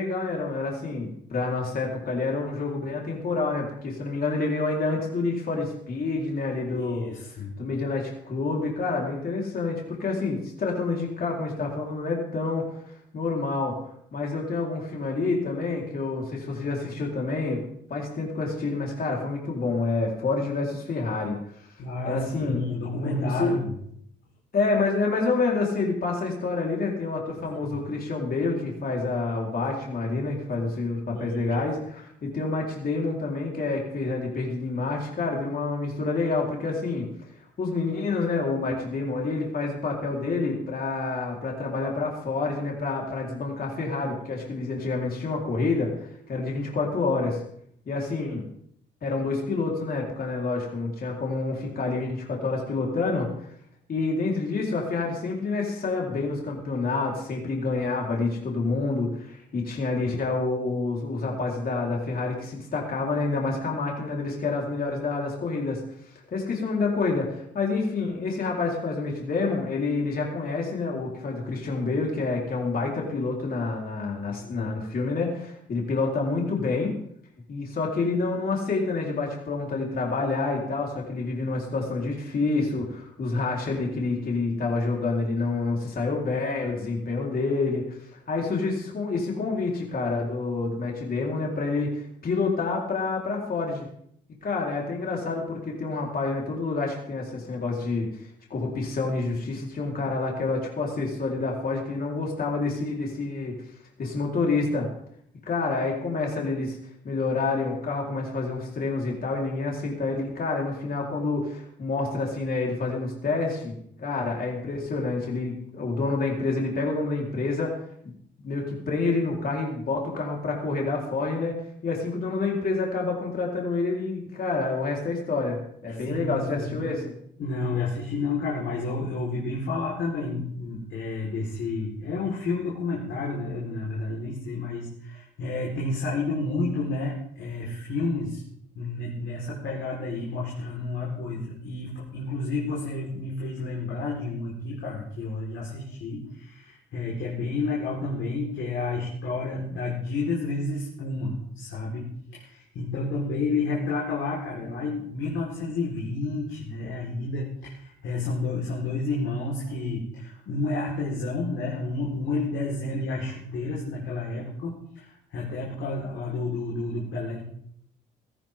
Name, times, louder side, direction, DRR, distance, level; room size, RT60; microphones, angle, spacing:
voice 1, 0.0-7.1 7.6-13.8 14.1-17.6 17.9-21.4 22.0-22.6 23.0-23.7 24.5-37.1 37.6-47.4 47.9-48.4 49.0-53.5 53.9-65.8 66.3-76.9 77.5-93.9 94.4-98.1 98.5-103.6 104.0-104.9 105.5-106.8 107.0-117.8 118.4-121.6 121.8-127.0, left 3 dB, 50° left, -2 dB, 4.2 m, -28 dB
voice 2, 6.7-7.5 21.8-23.7 27.4-27.7 31.1-31.6 74.4-74.7 125.9-126.9 127.4-138.4 138.7-167.4, left 3 dB, 75° left, -5 dB, 4.4 m, -30 dB
17.0 x 15.0 x 3.7 m, 0.68 s
cardioid pair, 90°, 20 cm